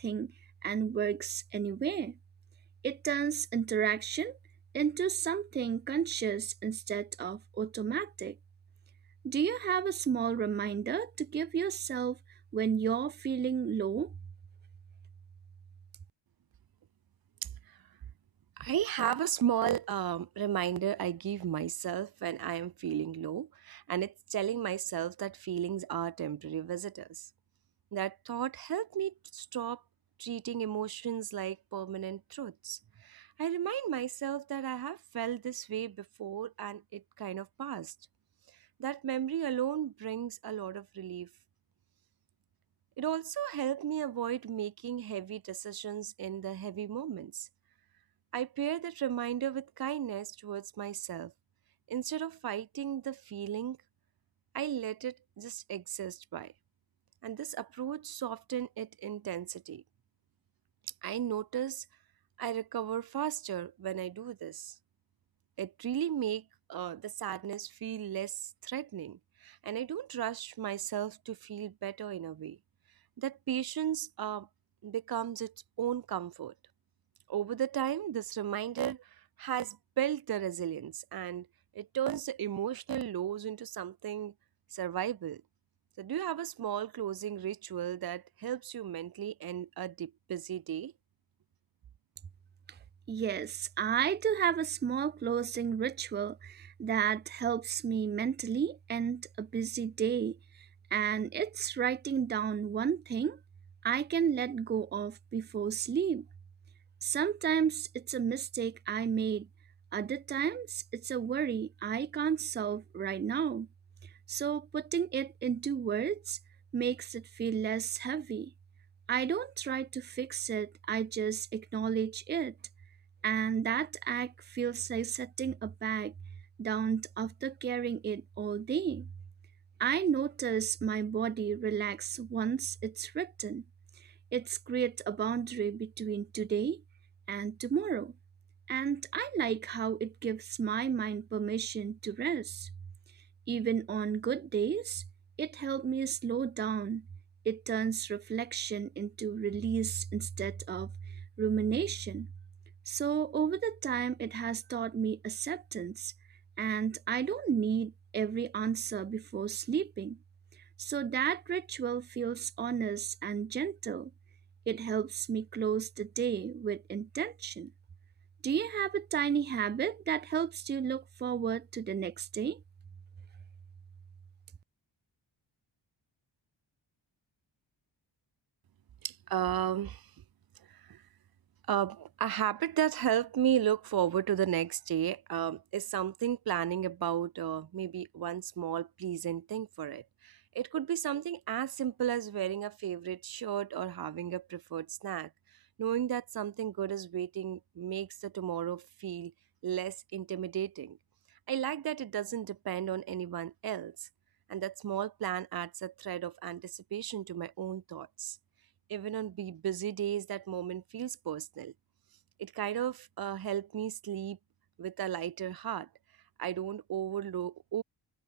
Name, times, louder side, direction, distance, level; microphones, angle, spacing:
voice 1, 0.0-2.2 2.8-4.4 4.7-8.4 9.2-14.2 92.7-92.8 93.1-103.4 103.8-106.3 107.0-109.5 109.9-113.7 114.0-116.4 116.7-118.5 119.1-122.6 123.2-126.1 126.6-129.1 129.8-133.7 133.9-136.8 137.3-138.2 138.7-142.7 143.1-145.0 145.4-147.1 147.4-152.3 152.9-160.2 160.5-164.1 164.7-167.7 168.4-172.6, right 8 dB, 25° right, 0.3 m, -32 dB
voice 2, 17.4-17.8 18.6-27.3 27.9-29.8 30.2-37.9 38.8-41.3 43.0-47.5 48.3-51.3 51.9-53.8 54.5-56.5 57.2-59.8 61.0-61.8 62.4-64.8 65.6-72.6 73.2-74.5 74.8-76.5 77.3-81.5 81.7-84.3 84.7-85.4 86.0-90.9 179.0-180.1 180.6-181.0 181.7-199.3 199.6-201.0 201.5-204.1 204.5-208.4 208.9-211.7 212.4-214.4 214.8-215.9 216.4-217.8, right 10 dB, 50° right, 0.7 m, -34 dB
wide cardioid pair, 135°, 47 cm